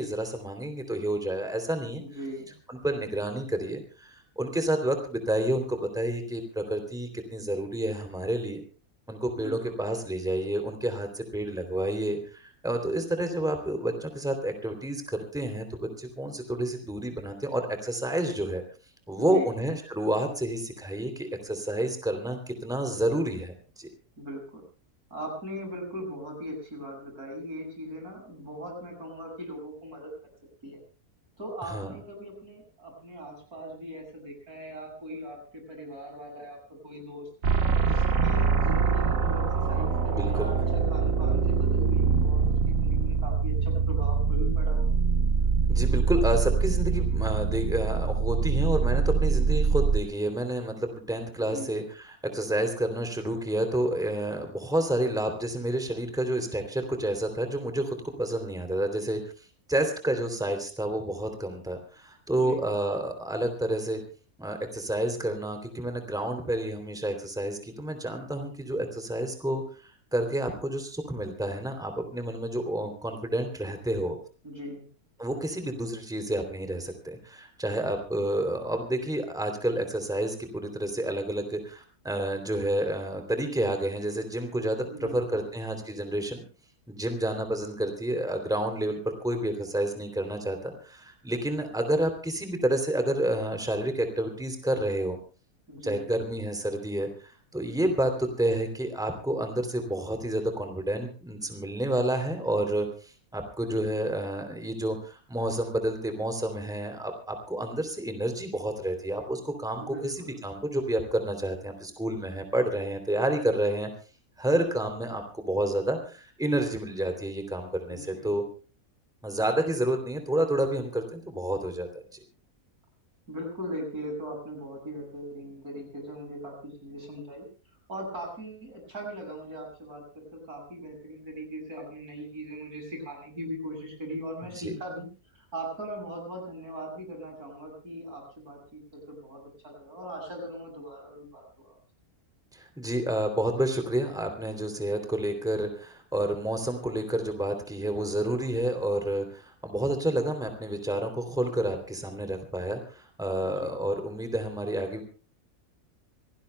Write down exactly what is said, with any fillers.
ज़रा-सा माँगेंगे तो ये हो जाएगा, ऐसा नहीं है। जी। उन पर निगरानी करिए, उनके साथ वक़्त बिताइए, उनको बताइए कि प्रकृति कितनी ज़रूरी है हमारे लिए। उनको पेड़ों के बिल्कुल। पास ले जाइए, उनके हाथ से पेड़ लगवाइए। अ, तो इस तरह जब आप बच्चों के साथ एक्टिविटीज़ करते हैं, तो बच्चे फ़ोन से थोड़ी-सी दूरी बनाते हैं और एक्सरसाइज़ जो है, वो जी। उन्हें शुरुआत से ही सिखाइए कि एक्सरसाइज़ करना कितना ज़रूरी है। जी। बिल्कुल। आपने बिल्कुल बहुत ही अच्छी बात बताई, ये चीज़ें ना बहुत मैं कहूँगा कि लोगों को मदद कर सकती है। तो आपने हाँ। कभी अपने अपने आस-पास भी ऐसा देखा है या कोई आपके परिवार वाला या आपका कोई दोस्त, जिसकी ज़िंदगी मतलब एक्सरसाइज़ करने या बिल्कुल। अच्छा खान-पान से बदल गई हो और उसकी ज़िंदगी में काफ़ी अच्छा प्रभाव पड़ पड़ा हो? जी, बिल्कुल अ, सबकी ज़िंदगी अ, दे अ, होती हैं और मैंने तो अपनी ज़िंदगी खुद देखी है। मैंने मतलब टेंथ क्लास से जी। एक्सरसाइज़ करना शुरू किया तो अ, बहुत सारे लाभ जैसे मेरे शरीर का जो स्ट्रक्चर कुछ ऐसा था जो मुझे खुद को पसंद नहीं आता था। जैसे चेस्ट का जो साइज़ था वो बहुत कम था। तो जी। अ, अलग तरह से अ, एक्सरसाइज़ करना क्योंकि मैंने ग्राउंड पर ही हमेशा एक्सरसाइज़ की तो मैं जानता हूँ कि जो एक्सरसाइज़ को करके आपको जो सुख मिलता है ना, आप अपने मन में जो अ, कॉन्फिडेंट रहते हो जी। वो किसी भी दूसरी चीज़ से आप नहीं रह सकते। चाहे आप अ, अब देखिए आजकल एक्सरसाइज़ की पूरी तरह से अलग-अलग अ, जो है अ, तरीके आ गए हैं। जैसे जिम को ज़्यादा प्रेफ़र बिल्कुल। करते हैं आज की जनरेशन। जिम जाना पसंद करती है अ, ग्राउंड लेवल पर कोई भी एक्सरसाइज़ नहीं करना चाहता। लेकिन अगर आप किसी भी तरह से अगर अ, शारीरिक एक्टिविटीज़ कर रहे हो, चाहे जी। गर्मी है, सर्दी है, तो ये बात तो तय है कि आपको अंदर से बहुत ही ज़्यादा कॉन्फिडेंस मिलने वाला है और आपको जो है अ, ये जो मौसम बदलते मौसम हैं, अब आपको अंदर से एनर्जी बहुत रहती है। आप उसको काम को किसी भी बिल्कुल। काम को जो भी आप करना चाहते हैं, आप स्कूल में हैं, पढ़ रहे हैं, तैयारी कर रहे हैं, हर काम में आपको बहुत ज़्यादा एनर्जी मिल जाती है ये काम करने से। जी। तो ज़्यादा की ज़रूरत नहीं है, थोड़ा-थोड़ा भी हम करते हैं तो बहुत हो जाता है। जी। बिल्कुल, देखिए ये तो आपने बहुत ही बेहतरीन तरीके से मुझे काफ़ी चीज़ें समझाई और काफ़ी अच्छा भी लगा मुझे आपसे बात कर कर, काफ़ी बेहतरीन तरीके से आपने नई चीज़ें मुझे सिखाने की भी कोशिश करी और मैं जी। सीखा भी। आपका मैं बहुत-बहुत धन्यवाद भी करना चाहूँगा कि आपसे बातचीत कर कर बहुत अच्छा लगा और आशा करूँगा दोबारा भी बात हो आपसे। जी अ, बहुत-बहुत शुक्रिया। आपने जो सेहत को लेकर और मौसम को लेकर जो बात की है वो ज़रूरी है और बहुत अच्छा लगा मैं अपने विचारों को खोलकर आपके सामने रख पाया। अ, जी। और उम्मीद है हमारी आगे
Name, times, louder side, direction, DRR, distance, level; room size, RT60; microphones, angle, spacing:
voice 1, 0.0-2.0 2.7-8.6 9.1-18.6 19.1-23.9 31.6-31.9 40.1-40.5 45.7-59.2 59.7-64.0 64.4-74.2 75.2-86.4 86.9-95.2 95.8-113.9 114.4-118.4 119.2-122.2 134.4-134.7 142.5-155.0, right 1 dB, ahead, 6 dB, 3.0 m, -29 dB
voice 2, 2.0-2.5 9.4-9.8 19.2-19.5 24.2-24.6 25.1-30.1 30.6-30.8 31.4-37.3 37.8-44.9 51.4-51.8 62.3-62.6 74.4-74.8 84.8-85.4 95.7-96.1 109.8-110.3 117.9-118.4 123.3-127.5 127.9-135.1 135.3-141.7 153.4-153.8, equal, 90° right, 2 dB, 7.7 m, -39 dB
sound 1, 37.4-50.0, right 5 dB, 65° right, 1.7 m, -24 dB
26.5 x 18.5 x 2.3 m, 0.36 s
omnidirectional pair, 1.6 m